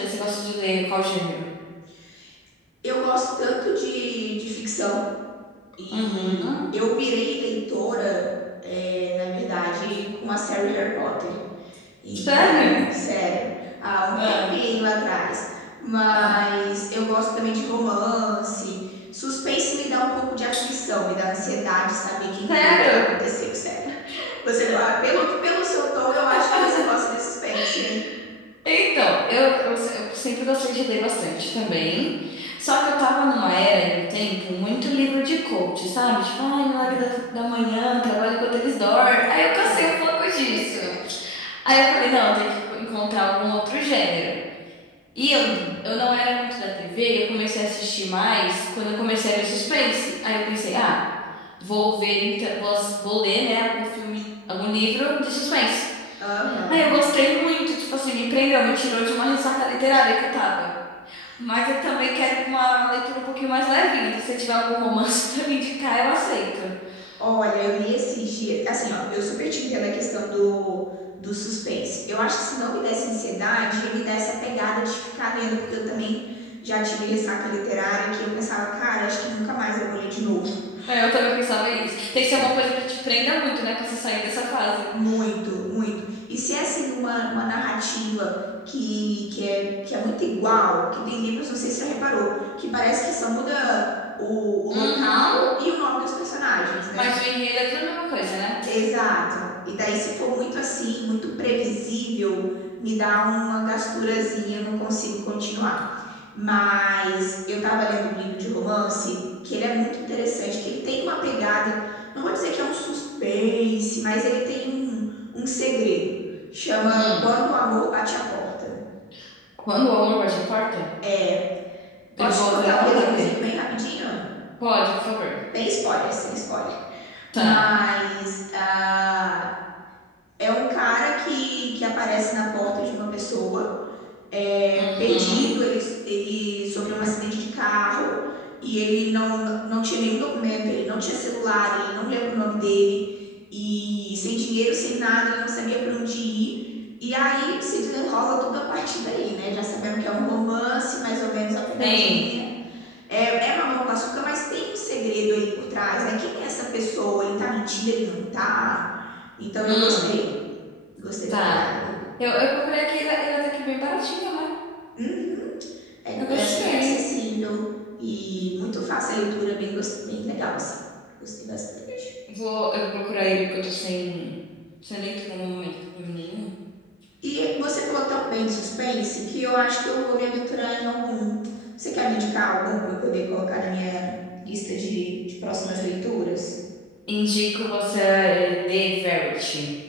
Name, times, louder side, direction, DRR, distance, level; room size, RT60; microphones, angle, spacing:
voice 1, 0.0-1.5 5.9-6.7 12.2-12.9 14.1-14.5 16.1-16.4 20.5-20.6 22.5-23.1 23.9-24.0 26.3-26.8 27.5-28.2 28.6-44.3 45.2-45.5 45.8-51.0 51.3-60.7 61.1-67.2 80.9-85.2 94.7-95.4 97.0-98.6 116.9-117.2 119.1-119.3 119.7-120.9 122.2-123.3 124.6-125.4 127.3-127.6 134.8-135.5 151.8-152.2 159.7-160.1 161.3-161.6 162.2-164.5 166.2-167.0 171.9-172.0 172.3-174.3 174.8-176.5 185.7-185.8 187.1-189.7, left 1 dB, 25° left, -4 dB, 0.7 m, -22 dB
voice 2, 2.0-2.3 2.8-5.0 5.8-8.3 8.6-11.4 11.6-22.8 23.1-28.0 36.8-37.0 39.6-39.9 40.5-40.8 41.3-41.5 45.4-45.7 56.2-56.8 61.2-61.4 66.9-70.8 71.2-81.2 81.7-81.9 82.4-82.5 84.9-88.3 88.7-93.8 94.2-97.1 98.6-102.4 102.8-116.1 116.5-118.8 121.0-121.4 122.2-124.2 125.5-129.5 130.4-133.7 134.3-146.5 147.0-160.3 161.0-161.9 165.0-165.5 166.0-167.6 168.0-170.7 171.2-172.1 177.2-181.4 181.8-184.1 184.4-186.6, equal, 70° left, -5 dB, 1.6 m, -25 dB
8.0 x 4.6 x 2.6 m, 1.5 s
head